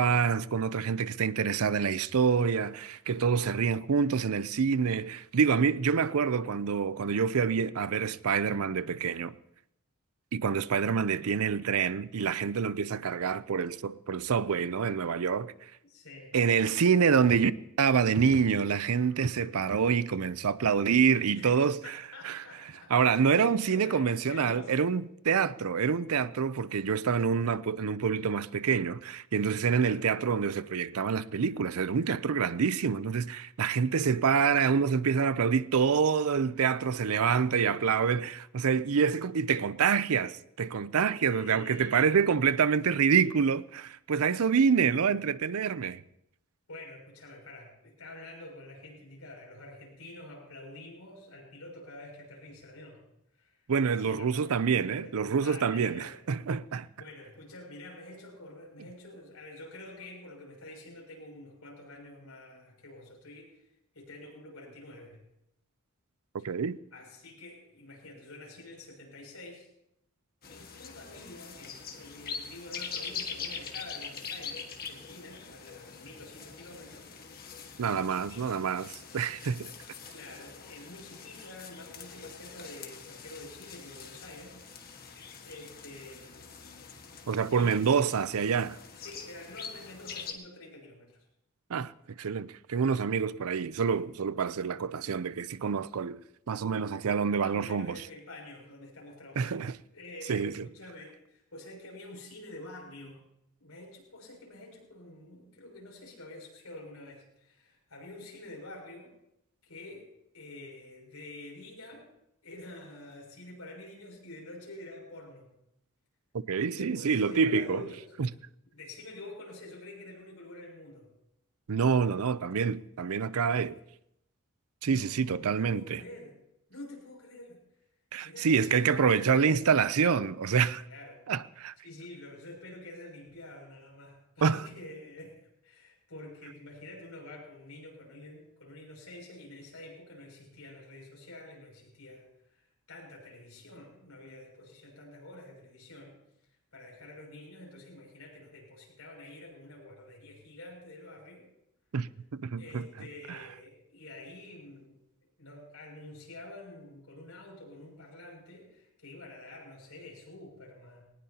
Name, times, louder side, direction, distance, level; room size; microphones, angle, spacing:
voice 1, 0.0-9.3 10.3-15.5 16.3-17.5 17.8-21.8 22.2-22.4 22.9-46.0 53.7-56.9 66.4-66.8 77.8-79.7 87.3-88.8 91.7-91.9 92.2-96.2 96.5-98.0 99.4-99.7 100.3-100.7 116.5-117.8 118.2-118.3 121.7-123.8 124.8-126.0 128.1-130.8 131.3-131.7 134.4-134.6 151.9-152.8 153.3-153.4, right 6 dB, 85° right, 0.5 m, -27 dB
voice 2, 15.8-16.4 21.3-21.5 21.8-24.8 29.8-30.1 41.2-42.2 46.7-53.0 53.3-56.2 56.7-63.7 63.9-65.2 66.4-66.6 66.9-69.7 70.5-77.1 77.9-78.7 80.1-84.6 85.4-87.2 87.5-88.0 89.0-91.2 97.0-99.7 99.9-103.2 103.6-109.1 109.6-110.1 110.3-112.1 112.4-115.5 116.7-118.0 118.7-121.1 124.9-126.3 126.7-127.6 128.2-129.7 130.9-131.2 131.8-146.1 146.7-151.5 152.6-155.0 155.4-161.0, left 2 dB, 90° left, 6.7 m, -48 dB
sound 1, 70.4-90.3, left 6 dB, 45° left, 1.6 m, -44 dB
21.0 x 19.0 x 2.9 m
head